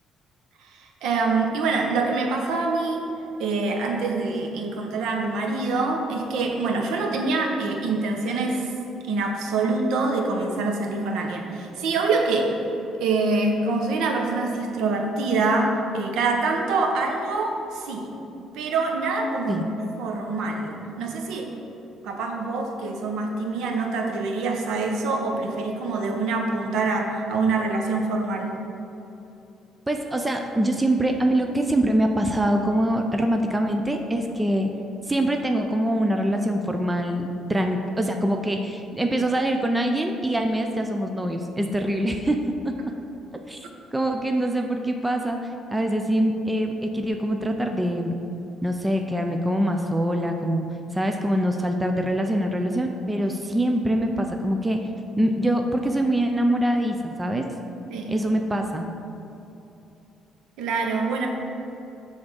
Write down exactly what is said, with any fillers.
Em, y bueno, lo que me pasaba a mí eh, antes de encontrar a mi marido es que, bueno, yo no tenía eh, intenciones en absoluto de comenzar a salir con alguien. Sí, obvio que eh, como soy una persona así extrovertida, eh, cada tanto algo sí, pero nada como formal. No sé si capaz vos, que sos más tímida, no te atreverías a eso o preferís como de una apuntar a, a una relación formal. Pues, o sea, yo siempre, a mí lo que siempre me ha pasado como románticamente es que siempre tengo como una relación formal, tran- o sea, como que empiezo a salir con alguien y al mes ya somos novios, es terrible. Como que no sé por qué pasa, a veces sí he, he querido como tratar de, no sé, quedarme como más sola, como, ¿sabes? Como no saltar de relación en relación, pero siempre me pasa como que mm, yo, porque soy muy enamoradiza, ¿sabes? Eso me pasa. Claro, bueno.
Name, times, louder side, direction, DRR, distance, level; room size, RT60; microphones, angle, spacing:
voice 1, 0.6-3.1 3.4-8.7 9.1-12.5 13.0-18.1 18.5-19.6 20.0-21.5 22.0-28.6 57.9-58.2 60.6-61.3, right 3 dB, 75° right, 2 dB, 0.9 m, -25 dB
voice 2, 29.9-34.7 35.1-42.4 42.6-42.7 43.5-43.6 43.9-48.2 48.6-50.6 50.9-54.8 55.2-57.5 58.1-58.9, right 1 dB, 10° right, 4 dB, 0.3 m, -24 dB
7.3 x 3.5 x 6.3 m, 2.9 s
cardioid pair, 170°, 0 cm